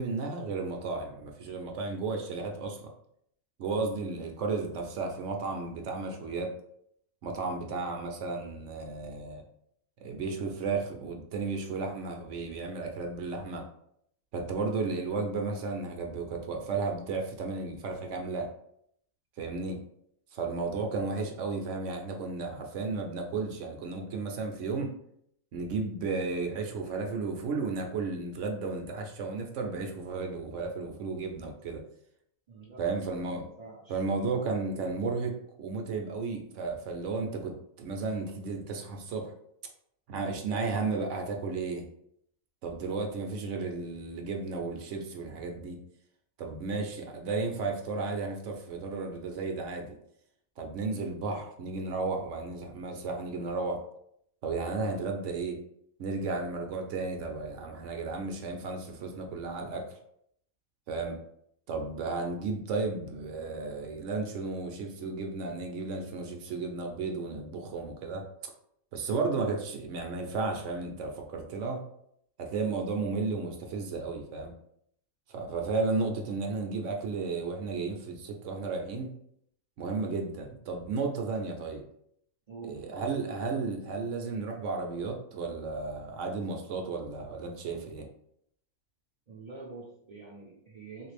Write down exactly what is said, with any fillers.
منها غير المطاعم، مفيش غير مطاعم جوه الشاليهات اصلا. جوه قصدي ال- القريه ذات نفسها في مطعم بتاع مشويات، مطعم بتاع مثلا آه، بيشوي فراخ، والتاني بيشوي لحمه، بي- بيعمل اكلات باللحمه. فانت برضو ال- الوجبه مثلا كانت كانت واقفه لها بضعف تمن الفرخه كامله، فاهمني؟ فالموضوع كان وحش قوي، فاهم يعني؟ احنا كنا حرفيا ما بناكلش، يعني كنا ممكن مثلا في يوم نجيب آه، عيش وفلافل وفول وناكل، نتغدى ونتعشى ونفطر بعيش وفلافل وفلافل وفول وجبنه وكده، مم، لا فاهم؟ بصراحة ما فالمو... ينفعش. فالموضوع كان كان مرهق ومتعب قوي. ف... فاللي هو انت كنت مثلا تيجي تصحى الصبح عايش ناعي هم بقى هتاكل ايه. طب دلوقتي مفيش غير الجبنه والشيبسي والحاجات دي. طب ماشي، ده ينفع يفطر عادي، هنفطر في فطار ده زي ده عادي. طب ننزل البحر نيجي نروح، وبعدين ننزل حمام السباحه نيجي نروح. طب يا جدعان هنتغدى ايه؟ نرجع المرجوع تاني. طب يا عم احنا يا جدعان مش هينفع نصرف فلوسنا كلها على الاكل، فاهم؟ طب هنجيب طيب آه، لانشون وشيبسي وجبنه، نجيب لانشون وشيبسي وجبنه وبيض ونطبخهم وكده. بس برضه ما كانتش يعني ما ينفعش، فاهم؟ انت لو فكرت لها هتلاقي الموضوع ممل ومستفز قوي، فاهم؟ ف- ففعلا نقطة إن إحنا نجيب أكل وإحنا جايين في السكة وإحنا رايحين مهمة جدا. طب نقطة تانية طيب، إيه، هل هل هل لازم نروح بعربيات ولا عادي مواصلات، ولا ولا أنت شايف إيه؟ لا بص، يعني هي ينفع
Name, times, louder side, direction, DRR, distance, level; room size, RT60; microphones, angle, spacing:
voice 1, 0.0-2.9 3.6-6.5 7.2-9.4 10.0-13.7 14.3-18.5 19.4-19.8 20.3-24.9 25.5-31.8 32.8-33.4 33.9-39.3 40.1-41.9 42.6-45.8 46.4-49.9 50.6-53.8 54.4-55.6 56.0-60.0 60.9-61.2 61.7-68.2 68.9-71.8 72.4-74.5 75.3-79.1 79.8-81.8 82.6-88.1, right 4 dB, 70° right, 3 dB, 0.9 m, -33 dB
voice 2, 32.5-34.0 82.5-82.9 89.3-91.1, right 3 dB, 45° right, -3 dB, 0.6 m, -47 dB
3.2 x 2.5 x 3.3 m, 0.71 s
omnidirectional pair, 1.4 m